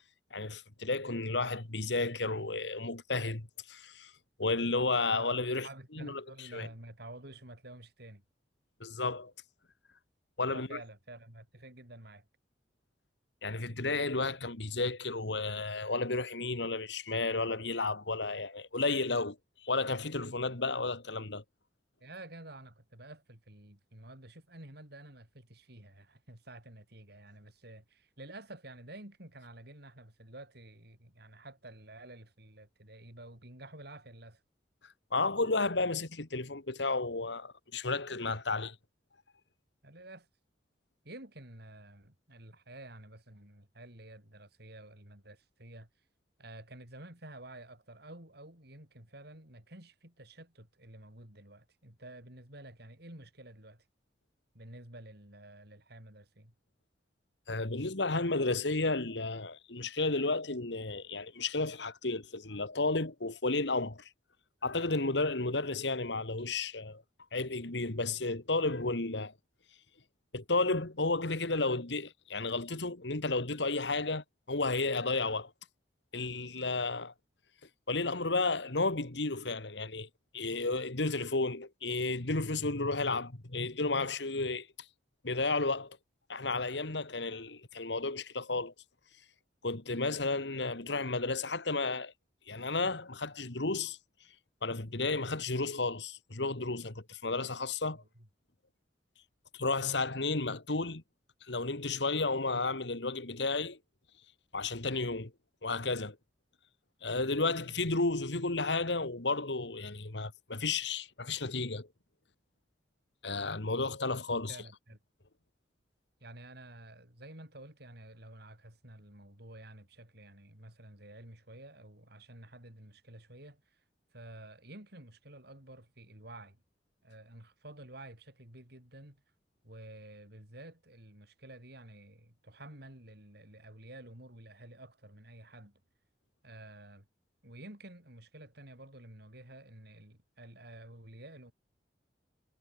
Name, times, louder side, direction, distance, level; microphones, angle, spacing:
voice 1, 0.3-4.1 4.4-5.7 5.9-6.7 8.8-9.3 10.4-10.8 13.4-19.4 19.6-21.4 35.1-38.8 57.5-64.1 64.6-67.0 67.3-69.3 70.3-75.5 76.1-77.1 77.9-80.1 80.3-84.7 85.2-86.0 86.3-88.7 89.6-92.1 92.5-94.0 94.6-98.0 99.5-101.0 101.5-103.8 104.5-105.3 105.6-106.2 107.0-111.9 113.2-114.6, left 3 dB, 70° left, 2.0 m, -32 dB
voice 2, 5.1-8.2 10.5-12.3 22.0-34.4 39.8-40.3 41.0-45.9 46.4-53.9 54.5-56.5 97.9-98.3 107.7-107.9 114.5-115.0 116.2-123.8 124.1-126.6 127.0-129.2 129.6-135.7 136.4-137.1 137.4-141.5, right 1 dB, 60° right, 7.0 m, -51 dB
head